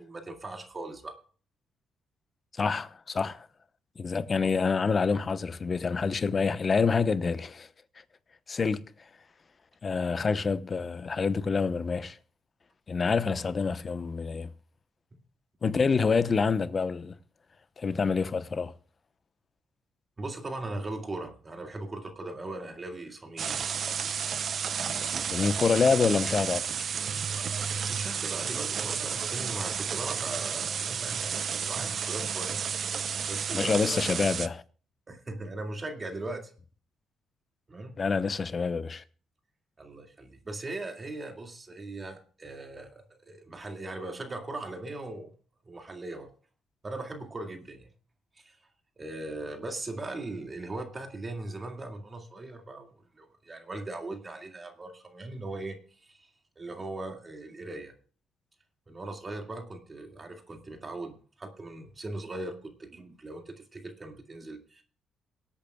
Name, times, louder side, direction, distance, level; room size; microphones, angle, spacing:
voice 1, 0.0-1.1 20.2-23.7 27.9-32.7 33.3-34.3 35.1-36.5 37.7-38.0 39.8-45.3 45.6-46.3 46.8-47.9 48.4-48.6 49.0-56.3 56.6-57.9 58.9-64.8, right 2 dB, 30° right, 2.1 m, -39 dB
voice 2, 2.6-3.5 4.0-7.7 8.5-8.8 9.8-12.2 12.9-14.5 15.6-17.1 17.8-18.7 25.3-26.8 33.5-34.6 38.0-39.0, left 5 dB, 40° left, 0.9 m, -27 dB
sound 1, 23.4-34.5, right 7 dB, 55° right, 0.6 m, -32 dB
23.5 x 8.5 x 2.3 m
cardioid pair, 90°, 0 cm